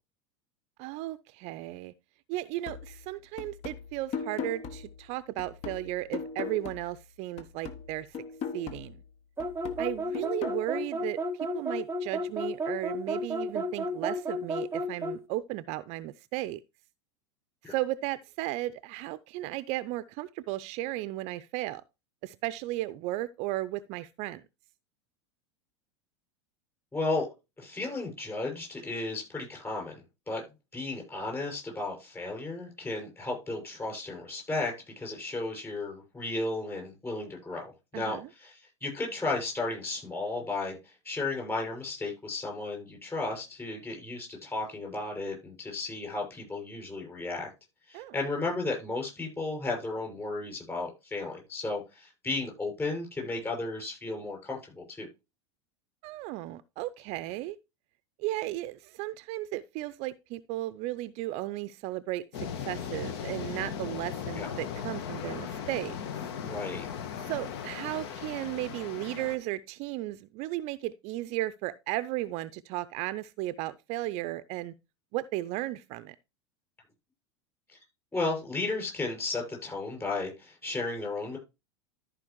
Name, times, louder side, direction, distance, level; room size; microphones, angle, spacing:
voice 1, 0.8-1.9 2.3-8.2 8.5-9.0 9.8-11.2 11.5-16.6 17.6-21.8 22.2-24.4 37.9-38.3 47.9-48.1 56.0-57.6 58.2-66.0 67.2-74.7 75.1-76.2, right 16 dB, 50° right, 0.5 m, -35 dB
sound 1, 2.7-7.1 7.4-10.7, left 6 dB, 45° left, 1.2 m, -40 dB
sound 2, 9.4-15.2, equal, 15° right, 1.0 m, -32 dB
voice 2, 26.9-27.3 27.6-30.4 30.7-47.5 47.9-55.1 64.4-64.5 66.4-66.8 77.7-77.8 78.1-81.4, left 2 dB, 15° left, 6.4 m, -34 dB
sound 3, 62.3-69.4, left 8 dB, 60° left, 1.2 m, -37 dB
13.5 x 5.0 x 3.2 m
hypercardioid pair, 85°, 15 cm